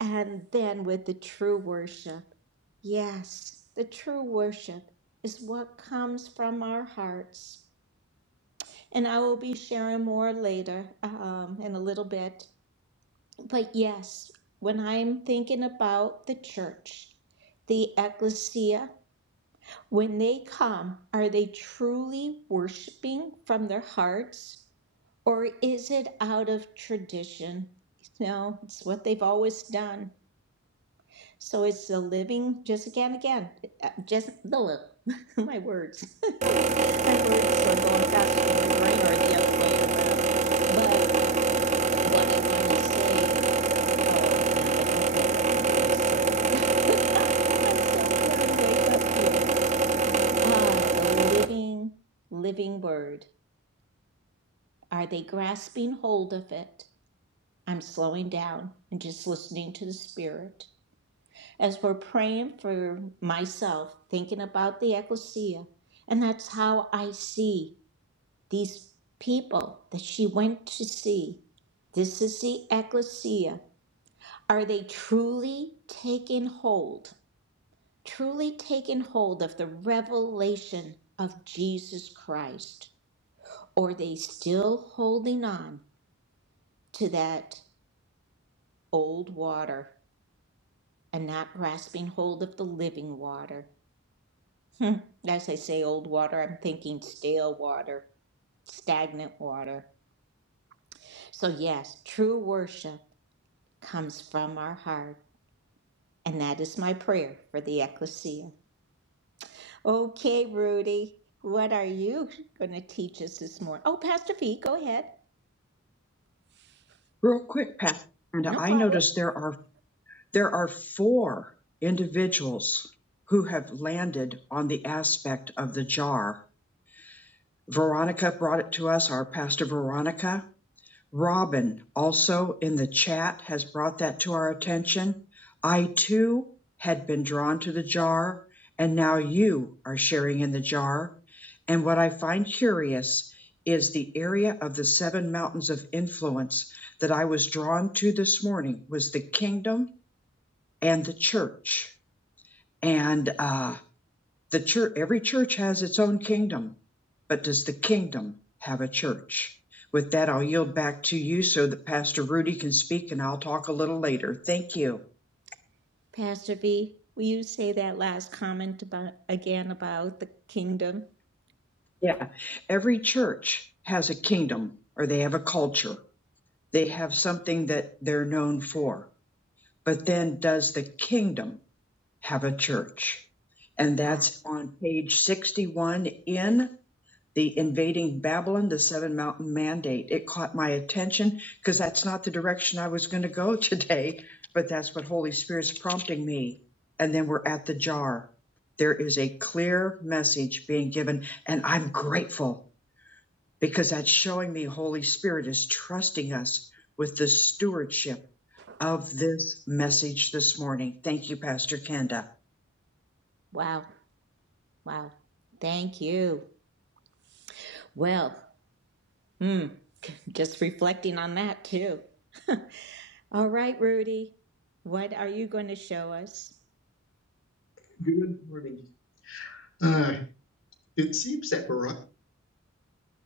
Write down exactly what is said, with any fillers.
and then with the true worship. Yes, the true worship is what comes from our hearts. And I will be sharing more later um, in a little bit. But yes, when I'm thinking about the church, the ecclesia, when they come, are they truly worshiping from their hearts? Or is it out of tradition? No, it's what they've always done. So it's the living, just again, again, just, my words. my words are going faster than my brain or the other way around. But what I want to say, oh, the living, living word. Are they grasping hold of it? I'm slowing down and just listening to the Spirit. As we're praying for myself, thinking about the ecclesia, and that's how I see these people that she went to see. This is the ecclesia. Are they truly taking hold, truly taking hold of the revelation of Jesus Christ? Or are they still holding on to that old water and not grasping hold of the living water? Hmm. As I say old water, I'm thinking stale water, stagnant water. So yes, true worship comes from our heart. And that is my prayer for the ecclesia. Okay, Rudy, what are you going to teach us this morning? Oh, Pastor V, go ahead. Real quick, Pastor, no I problem. noticed there are there are four individuals who have landed on the aspect of the jar. Veronica brought it to us, our Pastor Veronica. Robin also in the chat has brought that to our attention. I too had been drawn to the jar, and now you are sharing in the jar. And what I find curious is the area of the seven mountains of influence that I was drawn to this morning was the kingdom and the church. And uh, the church, every church has its own kingdom, but does the kingdom have a church? With that, I'll yield back to you so that Pastor Rudy can speak, and I'll talk a little later. Thank you. Pastor V, will you say that last comment about again about the kingdom? Yeah, every church has a kingdom, or they have a culture. They have something that they're known for. But then does the kingdom have a church? And that's on page sixty-one in the Invading Babylon, the Seven Mountain Mandate. It caught my attention because that's not the direction I was going to go today, but that's what Holy Spirit's prompting me. And then we're at the jar. There is a clear message being given, and I'm grateful because that's showing me Holy Spirit is trusting us with the stewardship of this message this morning. Thank you, Pastor Kenda. Wow. Wow. Thank you. Well, hmm, just reflecting on that too. All right, Rudy, what are you going to show us? Good morning. Uh, it seems that Veronica,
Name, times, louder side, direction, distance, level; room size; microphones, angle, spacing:
voice 1, 0.0-2.2 2.8-4.8 5.2-7.6 8.6-12.5 13.4-14.3 14.6-17.1 17.7-19.0 19.6-24.6 25.3-27.7 28.2-30.1 31.1-33.5 33.8-40.3 40.7-41.1 42.0-43.5 43.9-49.5 50.4-52.0 52.3-53.2 54.9-56.7 57.7-60.5 61.3-65.7 66.1-67.7 68.5-68.8 69.2-71.4 71.9-73.6 74.2-77.1 78.0-82.8 83.4-85.8 86.9-87.6 88.9-89.9 91.1-93.7 94.8-98.0 98.7-99.9 101.0-103.0 103.8-105.2 106.2-108.5 109.4-111.1 111.4-115.2 118.5-119.0 166.1-171.1 184.0-184.2 208.6-208.8 213.5-213.9 214.9-215.1 215.6-216.5 217.5-218.5 219.4-222.1 222.3-224.3 224.8-226.5, right 4 dB, 55° right, 0.6 m, -29 dB
sound 1, 36.4-51.4, right 4 dB, 35° right, 1.1 m, -24 dB
voice 2, 117.2-118.0 118.3-119.6 120.1-121.5 121.8-122.9 123.3-126.4 127.0-127.2 127.7-130.4 131.1-136.5 136.8-138.4 138.8-149.9 150.8-151.9 152.8-153.8 154.5-156.7 157.3-158.3 158.6-165.0 172.0-176.0 176.7-179.0 179.9-181.6 182.2-183.2 183.8-186.7 187.4-196.6 197.0-198.2 198.8-202.6 203.6-206.6 207.0-208.2 208.8-212.3, left 1 dB, 10° left, 0.8 m, -27 dB
voice 3, 228.0-228.8 229.2-230.2 231.0-231.9, left 2 dB, 80° left, 2.8 m, -28 dB
20.0 x 12.5 x 3.0 m
head